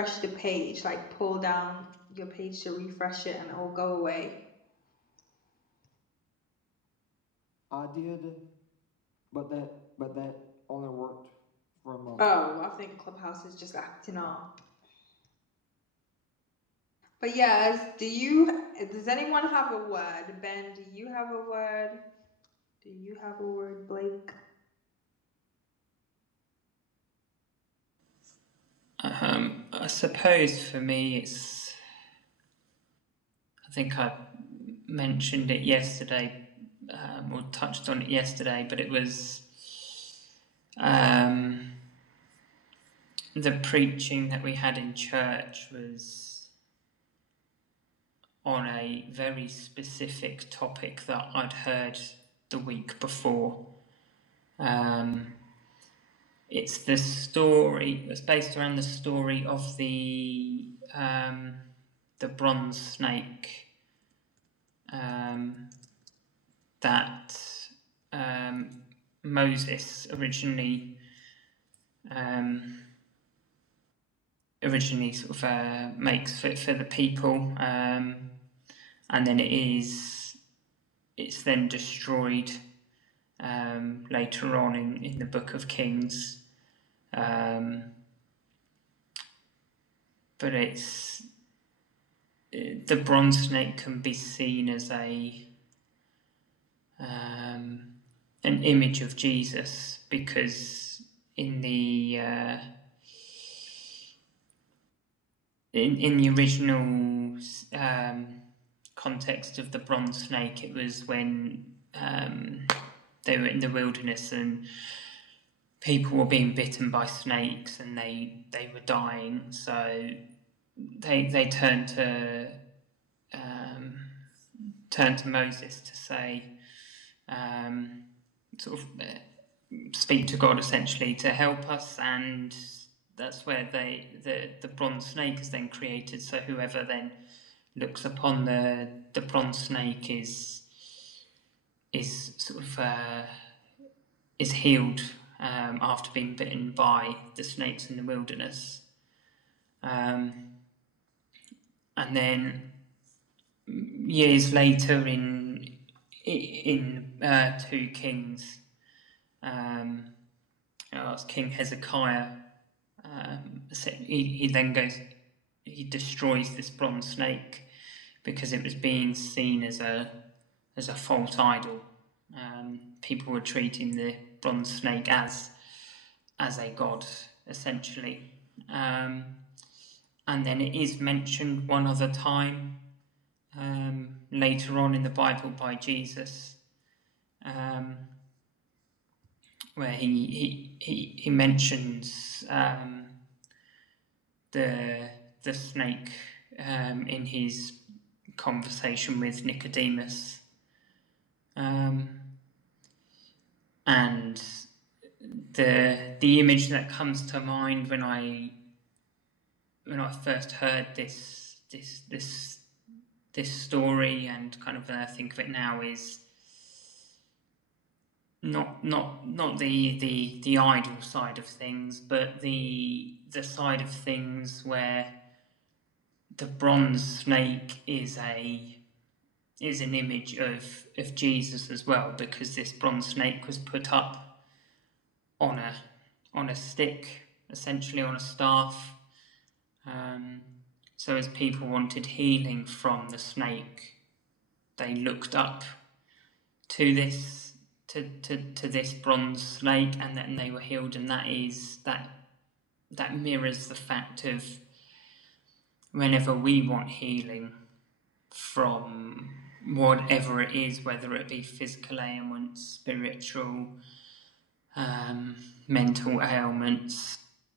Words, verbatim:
refresh the page, like pull down your page to refresh it and it will go away. I did, but that but that only worked for a moment. Oh, I think Clubhouse is just acting up. But yes, do you, does anyone have a word? Ben, do you have a word? Do you have a word, Blake? Um, I suppose for me it's, I think I mentioned it yesterday, um, or touched on it yesterday, but it was um, the preaching that we had in church was on a very specific topic that I'd heard the week before. Um, it's the story, it's based around the story of the um, the bronze snake um, that um, Moses originally um, originally sort of uh, makes for, for the people, um, and then it is it's then destroyed um, later on in, in the Book of Kings. Um, but it's the bronze snake can be seen as a um, an image of Jesus, because in the uh, in in the original um, context of the bronze snake, it was when um, they were in the wilderness and people were being bitten by snakes and they they were dying, so they they turned to um, turned to Moses to say, um, sort of uh, speak to God essentially to help us, and that's where they the the bronze snake is then created. So whoever then looks upon the the bronze snake is is sort of uh, is healed um, after being bitten by the snakes in the wilderness. Um, and then years later, in in uh, two Kings, um, oh, it's King Hezekiah. Um, he, he then goes, he destroys this bronze snake because it was being seen as a as a false idol. Um, people were treating the bronze snake as as a god, essentially. Um, and then it is mentioned one other time um, later on in the Bible by Jesus, um, where he he he, he mentions um, the the snake um, in his conversation with Nicodemus, um, and the the image that comes to mind when I when I first heard this this this this story, and kind of uh, think of it now, is not not not the the the idol side of things, but the the side of things where the bronze snake is a is an image of of Jesus as well, because this bronze snake was put up on a on a stick, essentially on a staff. Um, so as people wanted healing from the snake, they looked up to this to, to, to this bronze snake, and then they were healed. And that is that that mirrors the fact of whenever we want healing from whatever it is, whether it be physical ailments, spiritual, um, mental ailments,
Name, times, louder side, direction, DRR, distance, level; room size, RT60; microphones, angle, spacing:
voice 1, 0.0-1.8 2.1-4.3 12.2-14.4 17.2-22.0 22.8-24.1, left 3 dB, 30° left, 4 dB, 2.7 m, -30 dB
voice 2, 7.7-8.4 9.3-9.7 10.0-10.3 10.7-11.2 11.8-12.3, left 10 dB, 85° left, 5 dB, 2.2 m, -37 dB
voice 3, 29.0-32.1 33.7-34.1 34.4-36.3 36.6-40.3 40.8-41.7 43.2-46.5 48.4-52.1 52.5-53.6 54.6-55.3 56.5-61.6 62.2-63.6 64.9-65.7 66.8-67.7 68.1-68.7 69.2-70.8 71.1-71.3 72.0-72.8 74.6-78.3 78.7-80.3 81.2-82.6 83.4-86.4 87.1-87.9 89.1-89.2 90.4-91.2 92.5-95.4 97.0-97.8 98.4-101.0 101.4-102.7 103.1-104.1 105.7-108.4 109.0-111.6 111.9-112.8 113.2-115.2 115.8-120.2 120.8-122.6 123.3-124.1 124.6-127.9 128.6-129.2 129.7-132.9 133.2-141.2 141.9-143.5 143.8-143.9 144.4-148.8 149.8-150.4 152.0-152.7 153.7-155.7 156.1-158.6 159.4-160.0 160.9-162.3 163.0-165.0 165.7-170.1 170.8-171.8 172.3-174.2 174.4-176.1 176.4-178.3 178.7-179.4 179.7-180.0 180.3-182.8 183.5-186.5 187.4-188.1 189.8-193.1 194.5-195.1 195.4-198.0 198.4-200.4 201.6-202.3 203.9-204.7 205.2-208.5 209.9-212.6 212.9-213.0 213.3-216.2 216.6-216.8 218.4-225.1 226.4-228.7 229.6-234.2 235.4-235.8 236.3-237.2 237.5-238.9 239.8-240.4 241.0-243.9 244.8-245.8 246.7-247.5 247.9-252.1 252.9-254.6 254.9-255.2 255.9-257.6 258.3-264.2 264.7-267.2, right 6 dB, 45° right, 10 dB, 1.6 m, -29 dB
25.5 x 11.0 x 3.8 m, 0.77 s
cardioid pair, 90°, 30 cm